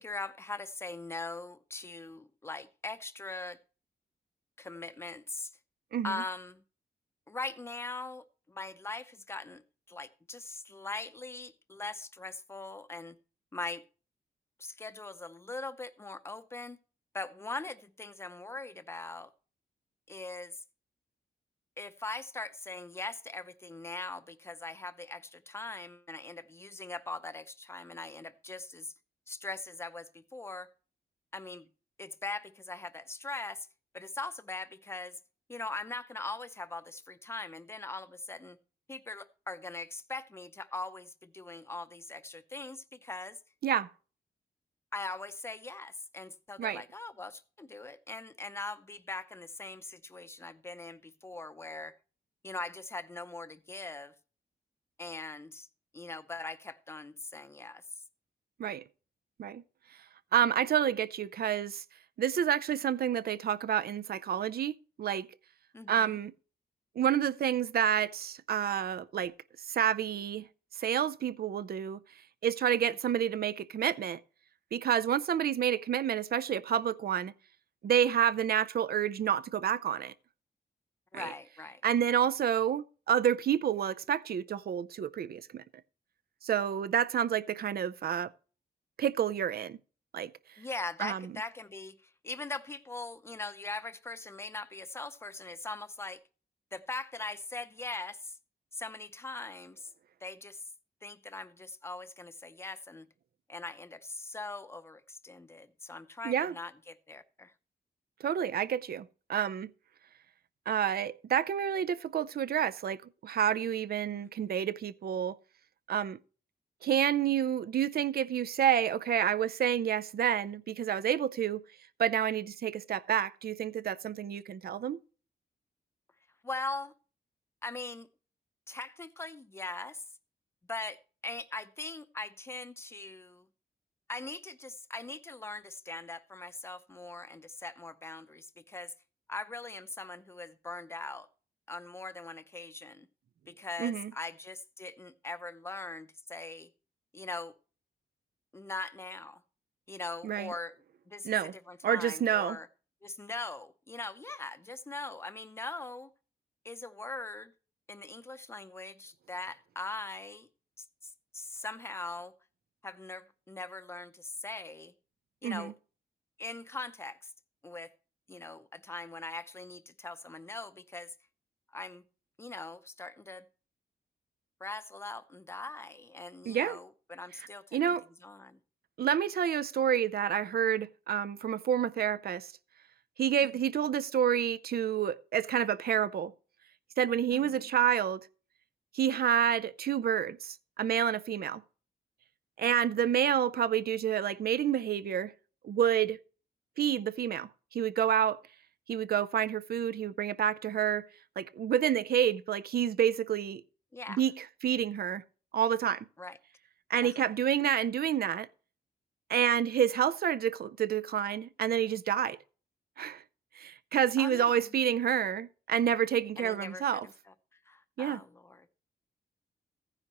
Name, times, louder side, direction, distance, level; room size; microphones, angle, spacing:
voice 1, 0.0-3.6 4.6-5.5 6.0-6.6 7.3-9.6 9.9-13.2 13.5-13.8 14.6-16.8 17.1-19.3 20.1-20.6 21.8-28.9 29.3-30.7 31.3-31.7 32.0-33.7 33.9-35.2 35.5-38.6 38.9-43.4 44.9-52.0 52.4-54.1 55.0-55.7 55.9-57.8 65.7-66.2 72.9-73.0 81.1-81.8 90.6-96.2 96.7-98.4 98.7-99.9 100.2-100.6 101.0-103.1 103.5-107.5 114.1-114.3 126.4-126.9 127.6-128.1 128.7-130.0 130.7-133.5 134.1-138.9 139.3-141.3 141.7-143.1 143.5-146.7 147.1-147.5 148.5-149.4 149.9-150.8 151.1-152.7 153.0-156.1 156.6-157.5 157.9-160.5 160.8-162.3 162.8-164.9 165.4-165.7 166.4-167.3 167.6-167.9 168.3-171.1 171.7-172.0 172.4-173.5 174.6-177.9 178.2-178.6 183.4-183.6 187.3-187.7 192.6-192.7 203.9-204.2 206.2-206.4 207.0-207.3 214.2-214.8 216.4-217.3 217.7-218.7, left 3 dB, 15° left, 0.7 m, -41 dB
voice 2, 60.3-61.8 62.2-65.3 65.9-66.3 67.0-69.3 69.7-70.4 70.8-72.0 72.4-74.2 74.7-77.3 77.8-80.1 81.1-81.3 81.8-85.6 86.4-88.3 89.0-89.8 90.1-90.3 91.0-91.3 106.2-106.5 108.2-109.7 110.7-115.4 115.9-116.2 116.8-121.6 122.0-125.0 143.8-144.1 150.2-150.5 151.2-151.5 151.8-152.6 165.4-165.7 176.5-176.8 177.7-178.0 179.0-182.5 183.2-186.3 187.0-188.3 188.9-191.6 192.6-195.3 195.6-196.2 196.8-198.4 198.9-201.1 201.4-203.6 204.1-205.2 205.5-206.0 206.9-208.5 209.3-212.4 213.0-213.2 213.6-217.1 218.0-218.2, right 9 dB, 70° right, 0.5 m, -29 dB
15.5 x 9.9 x 3.0 m
wide cardioid pair, 175°, 17 cm